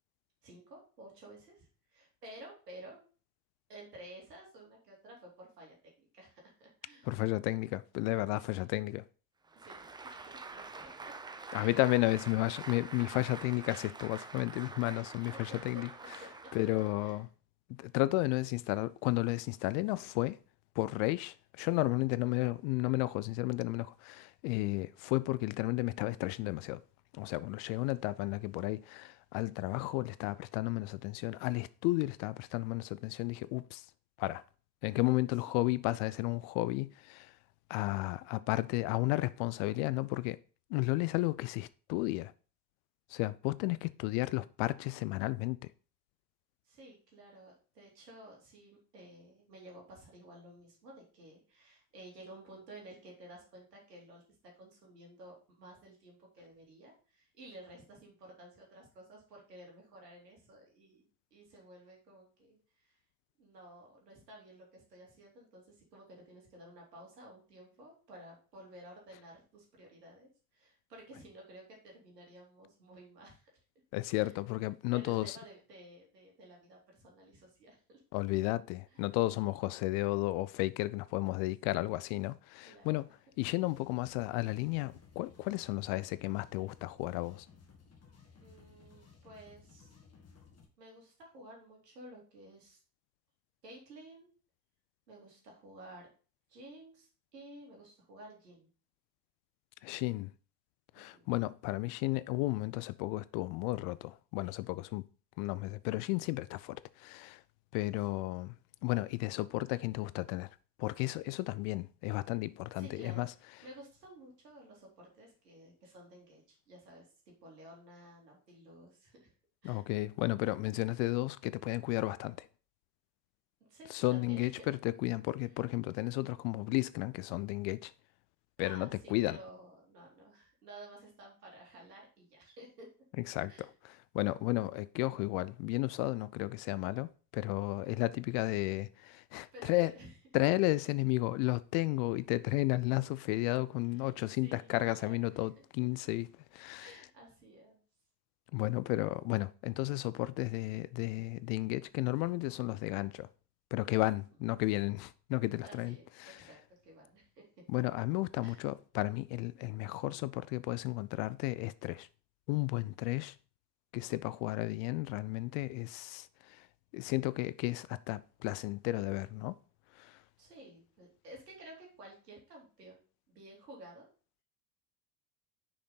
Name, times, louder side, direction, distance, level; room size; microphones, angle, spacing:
voice 1, 0.4-3.0 3.7-7.1 9.5-9.8 10.0-10.9 11.5-11.8 15.3-15.8 16.2-16.5 17.0-17.2 35.5-35.8 46.6-63.0 63.4-73.5 74.1-74.3 74.9-78.0 78.9-79.0 81.6-82.0 82.6-83.1 88.4-89.9 90.8-92.8 93.6-94.3 95.1-96.1 96.5-98.7 100.9-101.3 108.1-108.2 112.8-113.3 113.6-119.3 119.6-119.8 123.6-124.5 128.6-132.9 133.5-133.7 139.5-140.1 144.0-144.2 144.4-145.4 146.8-147.8 155.6-156.1 156.4-157.5 158.4-158.6 170.4-173.0 173.3-174.1, right 1 dB, 80° right, 3.1 m, -53 dB
voice 2, 7.0-9.0 11.5-15.9 16.5-17.3 17.7-20.4 20.8-26.8 27.1-33.9 34.2-34.4 34.8-37.3 37.7-40.4 40.7-42.3 43.1-45.7 73.9-75.4 78.1-83.1 83.4-87.5 99.8-100.3 100.9-105.1 105.4-107.4 107.7-108.5 108.8-113.3 119.6-122.5 123.9-127.9 128.6-129.4 133.3-139.9 140.3-146.9 148.5-153.3 153.7-156.5 157.7-162.1 162.5-163.4 163.9-166.7 166.9-169.6 169.9-170.2, left 20 dB, 45° left, 0.4 m, -33 dB
Applause, 9.5-17.2, right 3 dB, 10° right, 0.6 m, -47 dB
sound 1, 83.6-90.6, left 5 dB, 30° left, 2.1 m, -59 dB
6.3 x 6.3 x 4.3 m
figure-of-eight pair, 70°, 47 cm